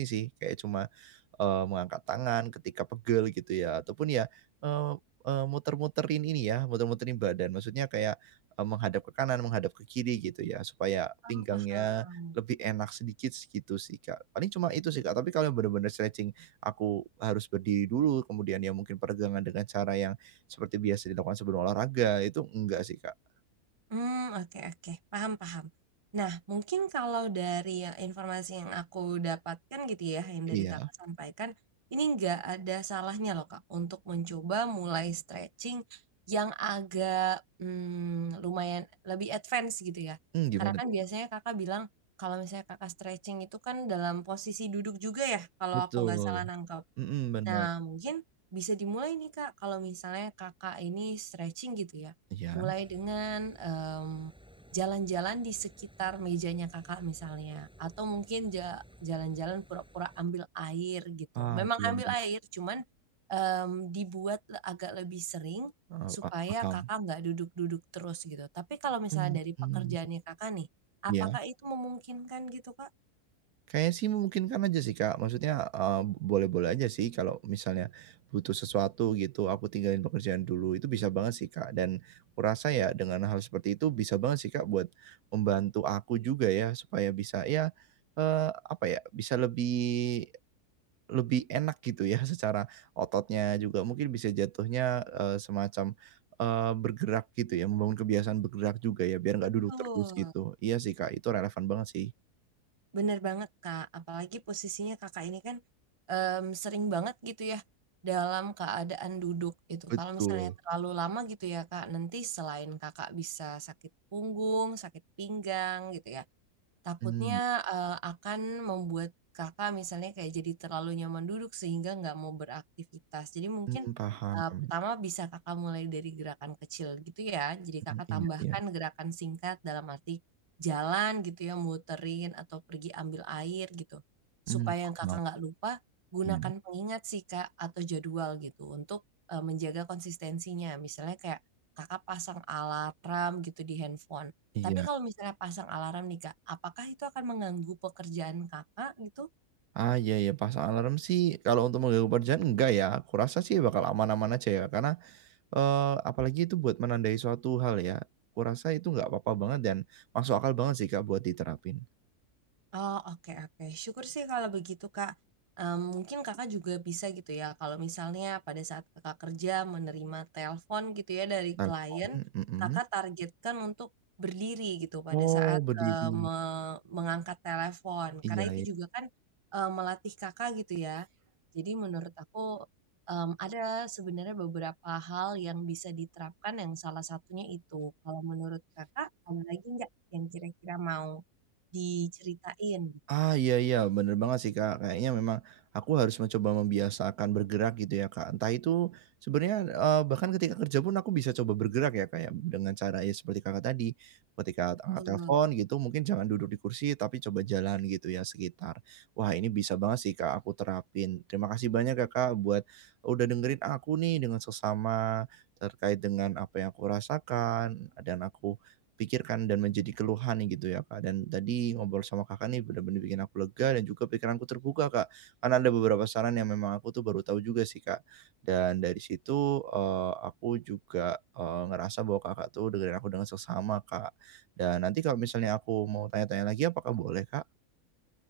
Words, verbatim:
sih, kayak cuma, eee, mengangkat tangan ketika pegel gitu ya, ataupun ya, eee eee, muter-muterin ini ya, muter-muterin badan. Maksudnya kayak, eee, menghadap ke kanan, menghadap ke kiri gitu ya, supaya Oh, pinggangnya paham. lebih enak sedikit gitu sih, Kak. Paling cuma itu sih, Kak, tapi kalau bener-bener stretching aku harus berdiri dulu, kemudian ya mungkin peregangan dengan cara yang seperti biasa dilakukan sebelum olahraga, itu enggak sih, Kak. Mmm, oke oke, paham paham. Nah, mungkin kalau dari yang informasi yang aku dapatkan gitu ya, yang dari Iya. Kakak sampaikan, ini nggak ada salahnya loh, Kak, untuk mencoba mulai stretching yang agak, mmm, lumayan lebih advance gitu ya. Mmm, Karena gimana kan tuh? biasanya Kakak bilang, kalau misalnya Kakak stretching itu kan dalam posisi duduk juga ya, kalau aku nggak salah Betul, nangkep. mhm, bener. Nah, mungkin bisa dimulai nih, Kak, kalau misalnya Kakak ini stretching gitu ya, Iya. mulai dengan, mmm, jalan-jalan di sekitar mejanya Kakak misalnya, atau mungkin ja jalan-jalan pura-pura ambil air gitu. Ah, Memang iya ambil iya. air, cuman, mmm, dibuat le agak lebih sering Oh, pa supaya paham. Kakak nggak duduk-duduk terus gitu. Tapi kalau misalnya dari Mhm, pekerjaannya Kakak nih, iya. apakah itu memungkinkan gitu, Kak? Kayaknya sih memungkinkan aja sih, Kak. Maksudnya, eee, boleh-boleh aja sih kalau misalnya butuh sesuatu gitu, aku tinggalin pekerjaan dulu, itu bisa banget sih, Kak. Dan kurasa ya dengan hal seperti itu bisa banget sih, Kak, buat membantu aku juga ya, supaya bisa ya, eee, apa ya, bisa lebih lebih enak gitu ya secara ototnya juga mungkin bisa jatuhnya, eee, semacam, eee, bergerak gitu ya, membangun kebiasaan bergerak juga ya, biar nggak duduk terus Betul. gitu. Iya sih, Kak, itu relevan banget sih. Bener banget, Kak. Apalagi posisinya Kakak ini kan, mmm, sering banget gitu ya, dalam keadaan duduk itu. Kalau misalnya Betul. terlalu lama gitu ya, Kak, nanti selain Kakak bisa sakit punggung, sakit pinggang gitu ya, Mmm, takutnya, eee, akan membuat Kakak misalnya kayak jadi terlalu nyaman duduk sehingga nggak mau beraktivitas. Jadi mungkin, mmm, paham. eee, pertama bisa Kakak mulai dari gerakan kecil gitu ya. Jadi Mmm, Kakak iya iya. tambahkan gerakan singkat dalam arti jalan gitu ya, muterin atau pergi ambil air gitu. Mmm, Supaya Kakak paham. nggak lupa, Iya. gunakan pengingat sih Kak, atau jadwal gitu untuk, eee, menjaga konsistensinya. Misalnya kayak Kakak pasang alarm gitu di handphone. Tapi Iya. kalau misalnya pasang alarm nih Kak, apakah itu akan mengganggu pekerjaan Kakak gitu? Ah, iya iya, pasang alarm sih kalau untuk mengganggu pekerjaan enggak ya, aku rasa sih bakal aman-aman aja ya, karena Eee, apalagi itu buat menandai suatu hal ya, kurasa itu nggak apa-apa banget dan masuk akal banget sih, Kak, buat diterapin. Oh, oke oke. Syukur sih kalau begitu, Kak. Mmm, mungkin Kakak juga bisa gitu ya, kalau misalnya pada saat Kakak kerja menerima telepon gitu ya dari klien, Telepon mhm. Kakak targetkan untuk berdiri gitu pada saat, Oh, eee, berdiri. me mengangkat telepon. Karena Iya itu iya. juga kan, eee, melatih Kakak gitu ya. Jadi menurut aku, mmm, ada sebenarnya beberapa hal yang bisa diterapkan yang salah satunya itu. Kalau menurut Kakak, ada lagi nggak yang kira-kira mau diceritain gitu? Ah, iya iya, bener banget sih, Kak. Kayaknya memang aku harus mencoba membiasakan bergerak gitu ya, Kak. Entah itu sebenarnya, eee, bahkan ketika kerja pun aku bisa coba bergerak ya, Kak, ya, dengan cara ya seperti Kakak tadi, ketika angkat Betul. telepon gitu mungkin jangan duduk di kursi tapi coba jalan gitu ya sekitar. Wah, ini bisa banget sih, Kak, aku terapin. Terima kasih banyak ya, Kak, buat udah dengerin aku nih dengan seksama terkait dengan apa yang aku rasakan dan aku pikirkan dan menjadi keluhan nih gitu ya, Kak. Dan tadi ngobrol sama Kakak nih bener-bener bikin aku lega dan juga pikiranku terbuka, Kak. Karena ada beberapa saran yang memang aku tuh baru tahu juga sih, Kak. Dan dari situ, eee, aku juga, eee, ngerasa bahwa Kakak tuh dengerin aku dengan seksama, Kak. Dan nanti kalau misalnya aku mau tanya-tanya lagi apakah boleh, Kak?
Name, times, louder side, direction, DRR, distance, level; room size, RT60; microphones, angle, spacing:
voice 1, 0.0-4.3 4.6-5.0 5.2-8.3 8.6-12.1 12.3-23.1 30.5-30.9 40.3-40.8 45.7-46.5 47.0-47.7 52.3-52.7 61.4-62.0 65.9-66.3 66.6-66.9 69.1-70.0 71.1-71.4 73.7-87.7 88.2-90.3 91.1-102.1 109.9-110.5 117.0-117.4 123.7-124.7 127.9-128.6 134.5-134.7 135.0-135.2 136.2-136.5 144.6-144.9 149.8-158.0 158.4-161.8 171.6-172.8 175.1-176.3 178.2-178.7 193.1-218.6 219.0-237.4, right 12 dB, 75° right, 1.2 m, -31 dB
voice 2, 11.2-12.4 23.9-25.7 26.1-31.5 31.9-36.0 36.3-40.2 40.6-41.9 42.2-46.8 47.5-48.2 48.5-52.1 52.5-54.3 54.7-62.8 63.3-65.7 66.1-70.7 71.0-72.9 99.7-100.3 102.9-105.6 106.1-107.6 108.0-113.7 114.1-114.9 115.2-116.2 116.8-122.9 123.1-123.9 124.3-130.2 130.6-134.0 134.5-135.8 136.1-139.0 139.3-141.4 141.8-144.3 144.6-149.3 162.7-165.1 165.6-172.2 172.6-173.9 174.2-179.1 179.5-181.1 181.5-182.7 183.1-191.2 191.7-193.0 205.0-205.4, right 6 dB, 25° right, 0.8 m, -35 dB
sound 1, 52.6-60.2, equal, 5° right, 7.5 m, -56 dB
open air
omnidirectional pair, 1.7 m